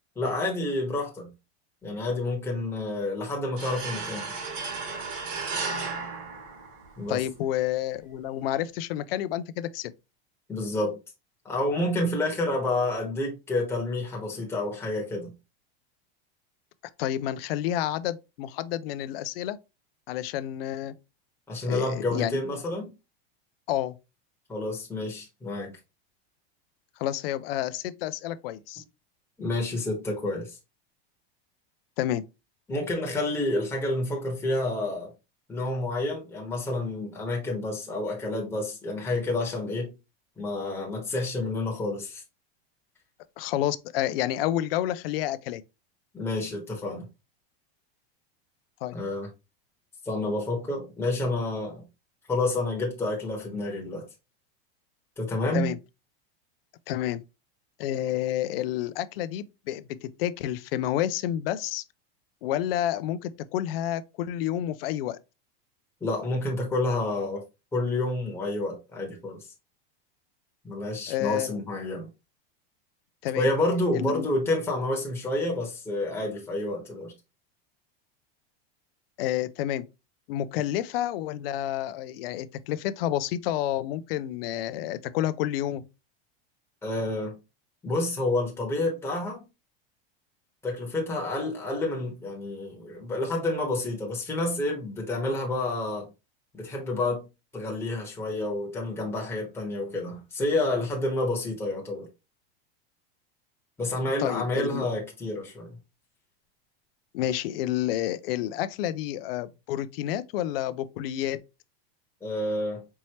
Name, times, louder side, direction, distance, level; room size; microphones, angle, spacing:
voice 1, 0.1-1.3 1.8-4.2 7.0-7.2 10.5-11.0 11.4-15.3 21.5-22.9 24.5-25.7 29.4-30.6 32.7-35.1 35.5-39.9 40.4-42.2 46.1-47.0 48.9-49.3 50.0-51.8 52.3-54.1 55.2-55.7 66.0-67.4 67.7-69.4 70.6-72.1 73.4-77.1 86.8-87.4 87.8-89.4 90.6-96.1 96.5-97.2 97.5-102.1 103.8-105.8 112.2-112.8, left 2 dB, 10° left, 1.2 m, -29 dB
sound 1, 3.6-7.1, right 4 dB, 45° right, 1.8 m, -34 dB
voice 2, 7.1-9.9 17.0-19.6 20.1-20.9 21.7-22.6 23.7-24.0 27.0-28.8 32.0-32.2 43.4-45.6 48.8-49.0 55.5-55.8 56.9-57.2 57.8-61.8 62.4-65.2 71.1-71.6 73.2-73.5 73.9-74.3 79.2-79.8 80.3-85.8 104.2-104.9 107.1-111.4, left 12 dB, 70° left, 0.5 m, -29 dB
4.5 x 2.8 x 3.0 m
supercardioid pair, 150°, 31 cm